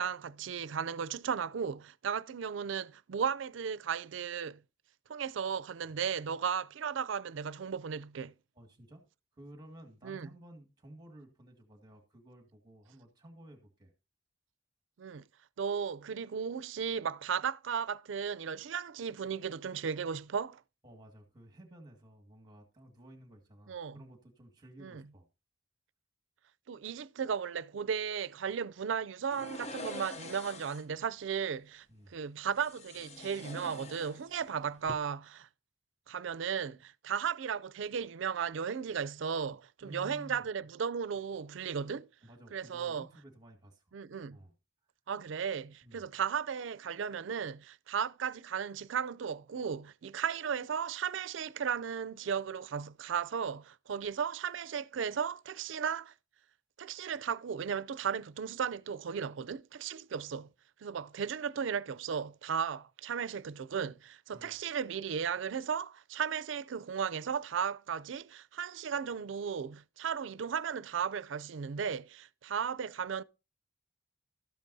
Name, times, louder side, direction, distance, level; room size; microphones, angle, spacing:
voice 1, 0.0-4.6 5.1-8.3 10.0-10.3 15.0-15.2 15.6-20.6 23.7-24.0 24.8-25.0 26.7-35.5 36.1-42.1 42.5-43.1 43.9-44.4 45.1-56.1 56.8-60.5 60.8-73.2, right 7 dB, 70° right, 0.4 m, -35 dB
voice 2, 8.5-9.1 9.4-13.9 20.8-25.3 31.9-32.2 39.8-40.4 42.2-43.9 44.3-44.5 45.8-46.1 64.3-64.6, right 1 dB, 20° right, 1.9 m, -53 dB
sound 1, 29.3-31.0 32.5-34.5 34.8-34.9, left 2 dB, 35° left, 0.7 m, -45 dB
13.0 x 9.0 x 2.7 m
head